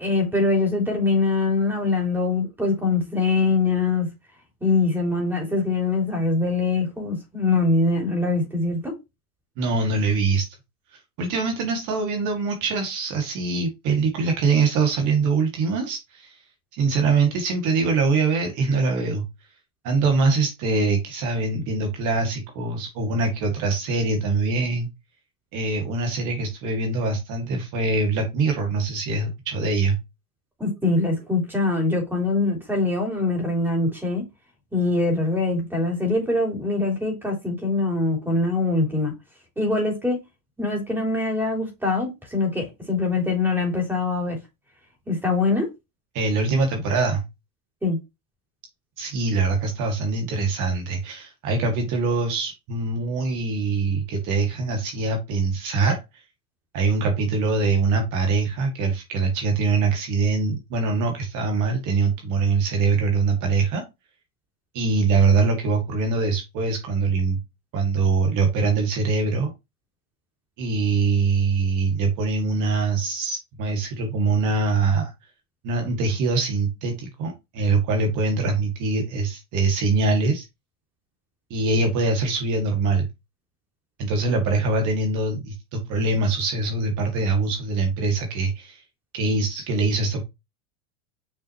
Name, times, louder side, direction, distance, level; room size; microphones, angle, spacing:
voice 1, 0.0-4.1 4.6-8.9 30.6-34.2 34.7-39.1 39.6-40.2 40.6-44.4 45.1-45.7 47.8-48.0, left 3 dB, 5° right, 3.6 m, -23 dB
voice 2, 9.6-10.5 10.9-16.4 16.7-19.3 19.8-24.9 25.5-30.0 46.1-47.2 49.0-56.2 56.7-63.8 64.7-67.4 67.7-69.5 70.6-75.1 75.6-80.5 81.5-83.1 84.0-88.8 89.1-90.2, right 3 dB, 45° right, 2.1 m, -23 dB
6.7 x 5.9 x 2.9 m
supercardioid pair, 120°, 42 cm